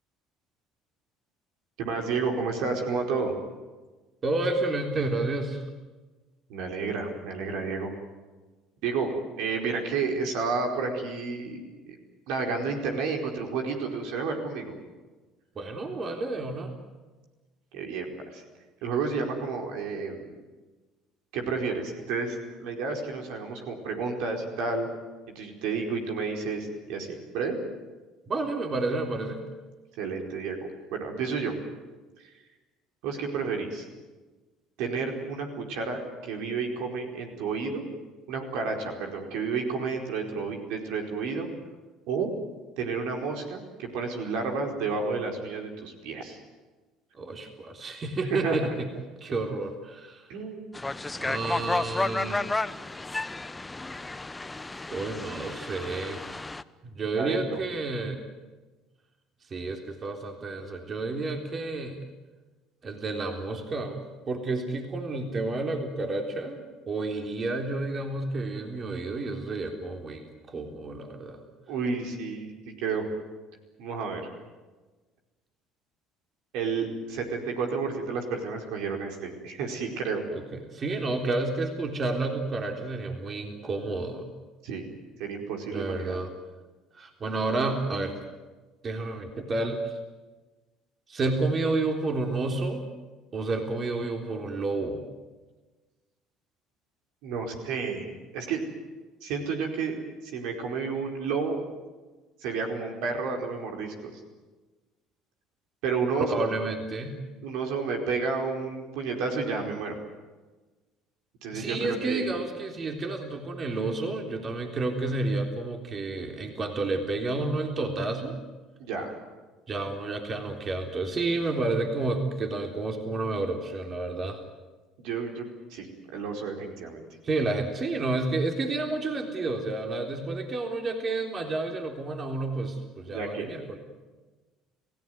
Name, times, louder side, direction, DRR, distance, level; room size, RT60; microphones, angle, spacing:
voice 1, 1.8-3.3 6.5-7.9 8.8-11.6 11.9-12.0 12.3-14.7 17.7-18.4 18.8-20.3 21.3-24.9 25.3-27.6 30.0-30.5 30.9-31.5 32.2-32.3 33.0-33.9 34.8-37.8 38.3-41.5 42.1-42.3 42.8-46.4 48.3-48.7 50.3-50.6 57.1-57.6 71.7-72.5 72.8-73.0 73.8-74.2 76.5-80.2 84.6-84.9 85.2-86.2 97.2-98.6 99.2-101.6 102.4-104.1 105.8-106.5 107.4-110.0 111.4-112.3 118.8-119.1 125.0-125.4 125.7-125.9 126.1-127.1 133.1-133.5, right 4 dB, 70° right, 3 dB, 4.7 m, -31 dB
voice 2, 4.2-5.6 15.6-16.7 28.3-29.4 47.2-48.9 49.2-50.3 51.1-52.6 54.9-56.4 56.8-58.2 59.5-62.0 62.8-64.0 64.3-71.4 80.3-84.3 85.7-86.3 86.9-88.2 88.8-90.0 91.1-92.9 93.3-95.0 106.2-107.2 111.5-118.4 119.7-124.4 127.2-133.8, right 2 dB, 40° right, 3 dB, 3.7 m, -30 dB
sound 1, 50.7-56.6, left 2 dB, 15° left, 1.0 m, -32 dB
29.5 x 17.0 x 9.5 m, 1.3 s
hypercardioid pair, 70°, 0 cm